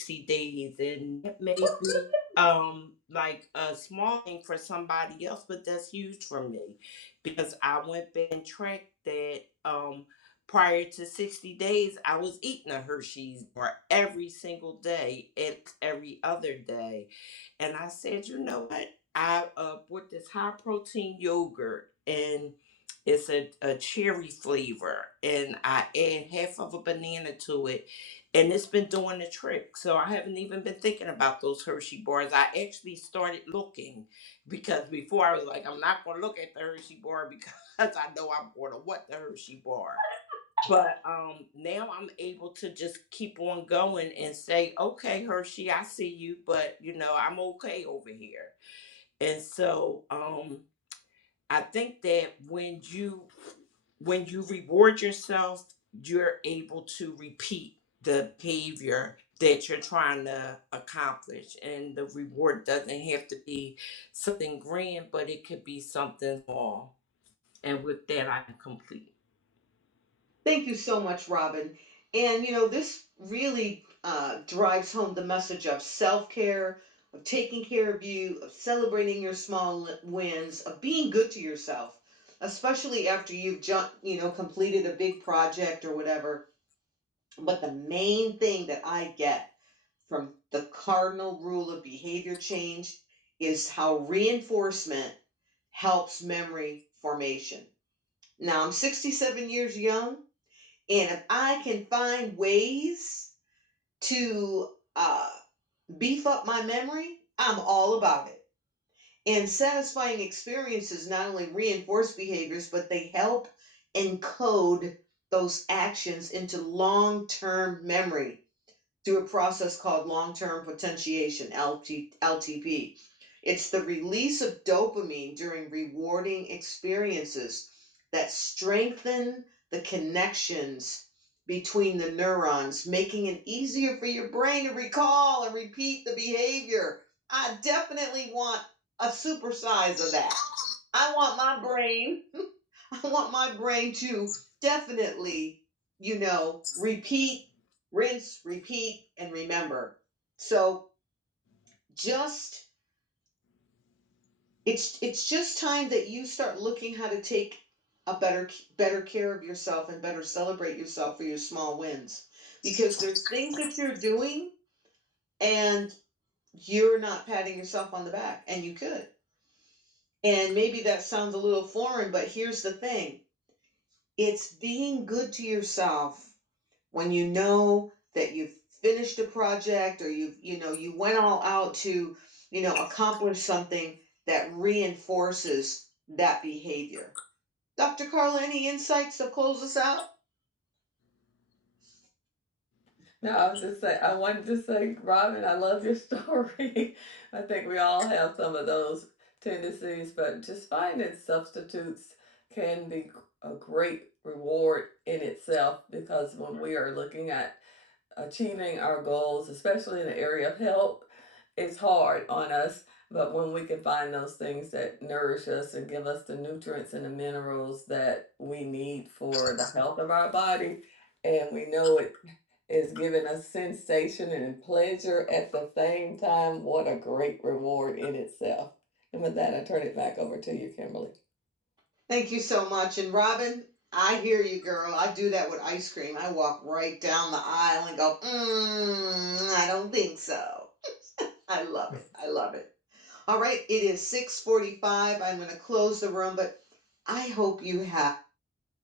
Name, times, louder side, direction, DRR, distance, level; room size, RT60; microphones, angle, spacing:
voice 1, 0.0-2.0 2.4-8.8 9.1-9.4 9.6-10.0 10.5-15.6 15.8-18.9 19.1-21.8 22.1-22.5 23.1-40.0 40.7-50.6 51.5-53.5 54.0-55.6 55.9-57.7 58.0-59.1 59.4-66.9 67.6-69.0 140.0-140.8 162.6-162.8 182.7-182.8 219.3-219.7 241.9-242.0, left 6 dB, 75° left, 10 dB, 0.4 m, -31 dB
voice 2, 1.6-2.2 40.0-40.2 40.6-40.7 70.4-73.7 74.0-76.7 77.2-81.9 82.4-86.4 87.4-89.4 90.1-92.9 93.4-95.1 95.7-96.7 97.0-97.6 98.4-100.2 100.9-103.2 104.0-104.6 104.9-105.4 105.9-108.4 109.3-113.4 113.9-114.9 115.3-118.3 119.0-127.6 128.1-129.4 129.8-131.0 131.5-136.9 137.3-138.6 139.0-140.4 140.9-142.4 142.7-144.3 144.6-145.5 146.0-147.3 147.9-149.9 150.4-150.8 152.0-152.5 154.7-157.4 158.1-164.5 165.4-165.9 166.6-169.0 170.2-173.2 174.2-176.3 176.9-177.8 178.1-178.5 178.8-183.9 184.3-185.8 186.1-187.1 187.8-190.0 232.1-233.6 233.9-240.9 241.2-242.6 242.9-246.5 247.1-248.1, equal, 20° right, -1 dB, 0.9 m, -29 dB
voice 3, 193.2-199.0 199.4-202.0 202.6-203.1 203.4-204.0 204.2-207.5 208.2-211.3 211.6-212.8 213.1-220.8 221.2-222.3 222.7-228.7 229.1-231.1, left 1 dB, 35° left, 4 dB, 0.6 m, -29 dB
4.9 x 2.0 x 2.6 m, 0.29 s
head